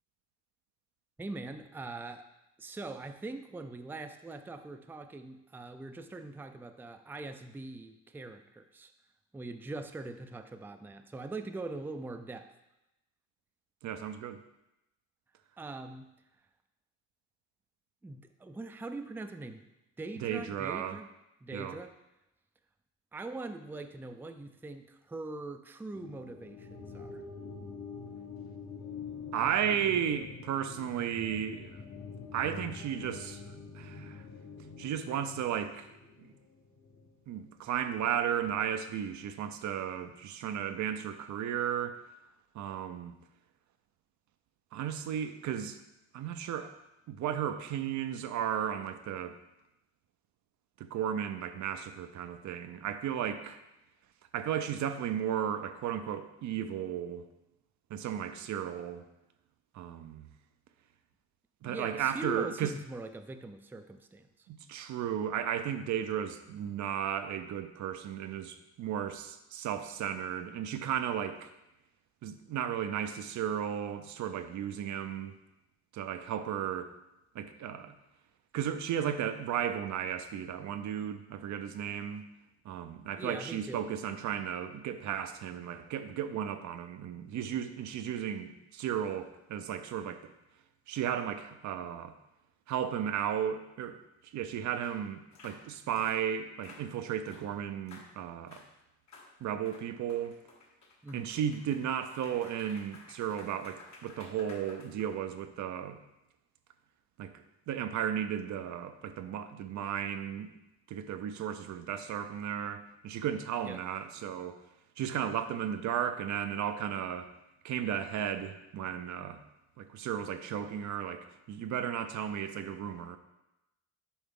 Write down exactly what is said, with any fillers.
Hey man, uh, so I think when we last left off, we were talking, uh, we were just starting to talk about the I S B characters. We had just started to touch upon that. So I'd like to go into a little more depth. Yeah, sounds good. Um, what, how do you pronounce her name? Daedra? Daedra. Daedra? Yeah. I would like to know what you think her true motivations are. I personally, I think she just, she just wants to like climb the ladder in the I S B. She just wants to, she's trying to advance her career. Um, honestly, because I'm not sure what her opinions are on like the the Gorman like massacre kind of thing. I feel like I feel like she's definitely more like quote unquote evil than someone like Cyril. Um, but yeah, like after, because it's more like a victim of circumstance. It's true. I, I think Daedra is not a good person and is more self-centered, and she kind of like was not really nice to Cyril, sort of like using him to like help her, like because uh, she has like that rival in the I S B, that one dude, I forget his name. Um, I feel yeah, like she's focused on trying to get past him and like get get one up on him, and he's used and she's using Cyril as like sort of like she had him like uh, help him out. Or, yeah, she had him like spy, like infiltrate the Gorman uh, rebel people, and she did not fill in Cyril about like what the whole deal was with the like the Empire needed the like the, the mine to get the resources for the Death Star from there, and she couldn't tell him yeah. that, so she just kind of left them in the dark, and then it all kind of came to a head when uh, like Cyril was like choking her, like, you better not tell me it's like a rumor.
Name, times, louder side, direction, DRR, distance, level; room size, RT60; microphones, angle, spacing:
voice 1, 1.2-2.2 2.6-8.9 9.3-12.5 15.6-16.1 18.0-19.6 20.0-21.1 21.4-21.9 23.1-27.2 61.6-64.5 83.2-83.8 101.0-101.2 113.6-113.8, right 2 dB, 5° right, 7 dB, 0.4 m, -42 dB
voice 2, 13.8-14.4 20.2-21.0 21.5-21.8 29.3-31.8 32.3-34.2 34.8-35.9 36.2-36.3 37.3-42.0 42.5-43.1 44.7-45.8 46.1-46.8 47.1-49.4 50.8-53.6 54.3-57.3 57.9-59.0 59.7-60.3 61.6-62.7 64.5-71.5 72.2-75.3 75.9-76.9 77.3-77.9 78.5-82.2 82.6-90.3 90.9-92.1 92.7-98.6 99.4-100.4 101.1-106.0 107.2-110.5 110.9-114.5 115.0-117.3 117.6-119.4 119.8-123.2, right 9 dB, 70° right, 9 dB, 0.6 m, -34 dB
sound 1, 25.9-38.6, left 5 dB, 45° left, 1.0 m, -46 dB
sound 2, 94.8-94.9 95.3-95.6 96.0-96.2 96.6-96.8 97.3-97.5 97.9-98.1 98.5-98.7 99.1-99.3 99.6-105.4, left 3 dB, 65° left, 1.5 m, -54 dB
7.1 x 4.6 x 3.7 m, 0.91 s
cardioid pair, 90°, 30 cm